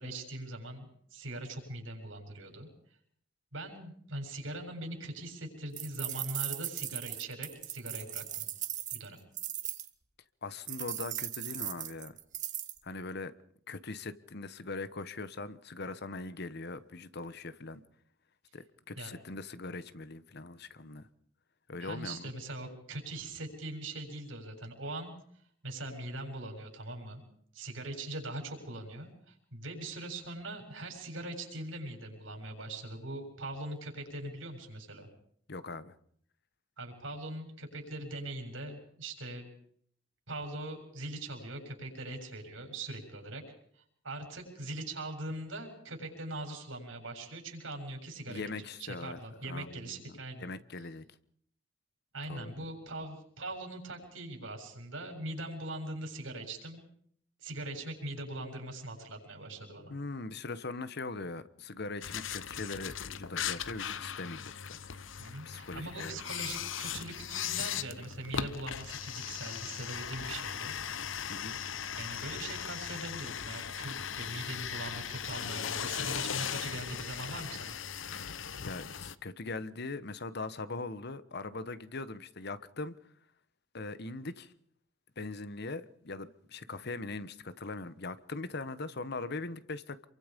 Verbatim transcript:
içtiğim zaman sigara çok midemi bulandırıyordu. Ben, hani, sigaranın beni kötü hissettirdiği zamanlarda sigara içerek sigarayı bıraktım bir dönem. Aslında o daha kötü değil mi abi ya? Hani böyle kötü hissettiğinde sigaraya koşuyorsan sigara sana iyi geliyor. Vücut alışıyor filan. İşte kötü Yani hissettiğimde sigara içmeliyim filan alışkanlığı. Öyle Yani, olmuyor işte, mu? mesela o kötü hissettiğim bir şey değildi o zaten. O an mesela midem bulanıyor, tamam mı? Sigara içince daha çok bulanıyor ve bir süre sonra her sigara içtiğimde midem bulanmaya başladı. Bu Pavlov'un köpeklerini biliyor musun mesela? Yok abi. Abi Pavlov'un köpekleri deneyinde işte Pavlov zili çalıyor, köpeklere et veriyor sürekli olarak. Artık zili çaldığında köpeklerin ağzı sulanmaya başlıyor çünkü anlıyor ki sigara Yemek gelecek. Şey istiyorlar. pardon, yemek gelecek Anladım. aynen. Yemek gelecek. Aynen Doğru. bu Pav Pavlov'un taktiği gibi aslında. Midem bulandığında sigara içtim. Sigara içmek mide bulandırmasını hatırlatmaya başladı bana. Hmm, bir süre sonra şey oluyor. Sigara içmek kötü şeyleri vücuda şey yapıyor. Vücut istemiyor işte. Hı hı. Ama Psikolojik bu olarak. psikolojik kötülükten ziyade mesela mide bulanması fiziksel hissedebildiğim bir şeydi. Hı hı. Yani böyle bir şey tavsiye edebilirim. Yani bu mideni bulanmak kötü anlamda. Sigara içmene kötü geldiği bir zaman var mı senin? Ya kötü geldi. Mesela daha sabah oldu. Arabada gidiyordum işte yaktım. Ee, indik benzinliğe ya da şey kafeye mi ne inmiştik hatırlamıyorum. Yaktım bir tane de sonra arabaya bindik beş dakika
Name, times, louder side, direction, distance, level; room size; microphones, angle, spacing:
voice 1, 0.0-3.0 3.5-8.4 8.9-9.2 19.0-19.1 21.8-25.1 25.6-27.2 27.5-35.1 36.8-39.5 40.3-43.4 43.8-50.5 52.1-56.9 57.4-60.0 65.2-70.7 72.0-77.7, right 2 dB, 80° right, 7.4 m, -41 dB
sound 1, 5.8-9.9 10.7-12.8, right 11 dB, 40° right, 1.7 m, -38 dB
voice 2, 10.4-12.2 12.8-13.3 13.7-17.8 18.5-21.1 21.7-22.3 35.5-35.9 48.3-49.2 49.5-50.0 50.4-51.0 52.3-52.6 59.9-64.8 65.4-66.1 71.3-71.6 78.3-78.4 78.6-82.9 83.7-84.5 85.2-90.1, left 3 dB, 55° left, 1.2 m, -41 dB
sound 2, 62.0-79.2, left 8 dB, 70° left, 1.0 m, -38 dB
28.0 x 23.5 x 5.3 m
head